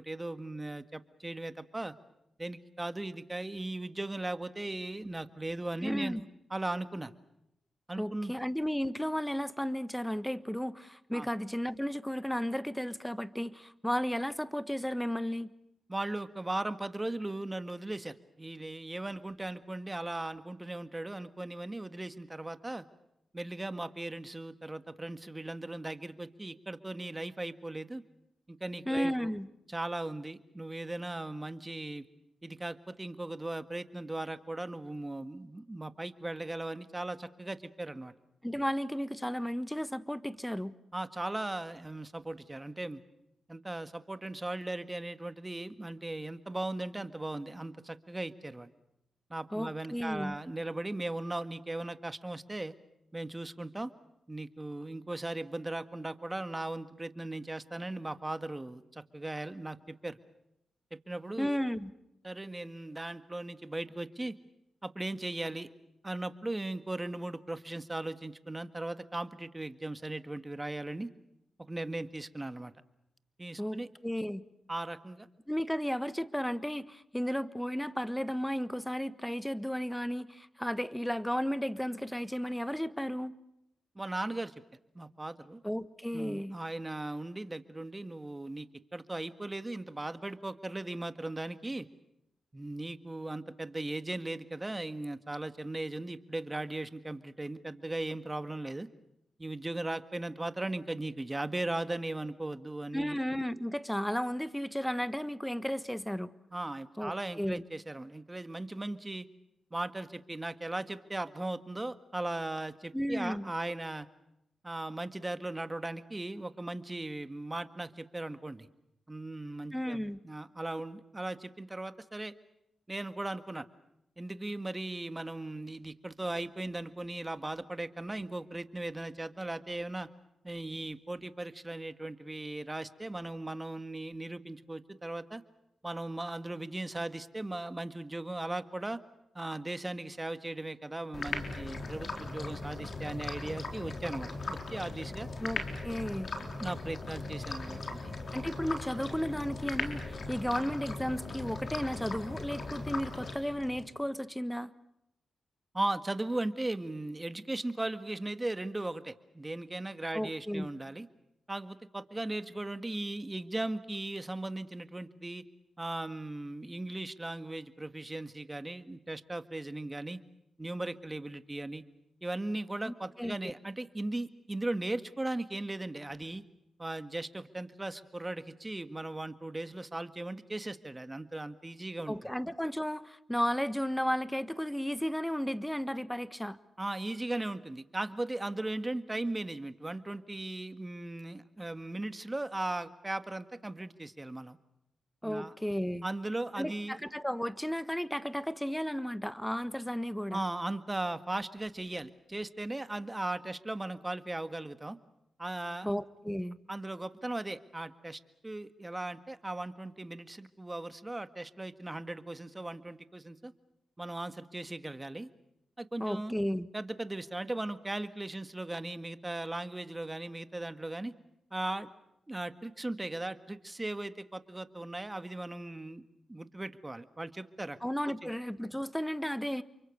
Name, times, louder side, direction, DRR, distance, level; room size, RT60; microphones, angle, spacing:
voice 1, 0.0-1.9 2.4-6.2 6.5-7.1 7.9-8.3 11.1-11.3 15.9-22.8 23.3-28.0 28.5-29.3 29.7-32.0 32.4-38.1 40.9-43.0 43.5-48.7 49.3-52.7 53.1-53.9 54.3-60.2 60.9-61.6 62.2-64.3 64.8-65.7 66.0-71.1 71.6-72.7 73.4-73.9 74.7-75.3 83.9-84.5 84.9-85.6 86.1-88.7 88.9-91.9 92.5-98.9 99.4-103.2 106.5-109.3 109.7-114.1 114.6-118.7 119.1-122.3 122.9-123.7 124.2-130.1 130.4-135.4 135.8-139.0 139.3-145.3 146.6-148.1 155.7-161.1 161.5-165.4 165.8-170.2 170.6-171.8 172.2-176.4 176.8-182.2 186.8-194.6 195.2-195.5 196.0-197.0 200.3-205.0 205.4-205.9 206.7-213.5 214.0-215.3 215.8-216.4 216.7-221.1 221.5-221.9 222.3-226.0 226.3-227.8 228.0-228.3, right 2 dB, 25° right, 10 dB, 1.7 m, -38 dB
voice 2, 5.8-6.2 8.0-15.5 28.9-29.5 38.4-40.7 49.5-50.4 61.4-61.9 73.6-74.4 75.5-83.4 85.6-86.5 102.9-106.3 107.0-107.1 107.4-107.6 112.9-113.5 119.7-120.2 145.4-146.3 148.3-154.7 160.1-160.7 172.8-173.5 182.1-186.6 195.2-196.1 196.6-200.4 205.8-206.6 216.0-216.7 227.8-229.6, equal, 5° left, 15 dB, 1.3 m, -34 dB
sound 1, 141.1-153.8, left 3 dB, 60° left, 4.0 m, -39 dB
28.5 x 24.0 x 6.6 m, 0.82 s
supercardioid pair, 45°, 0 cm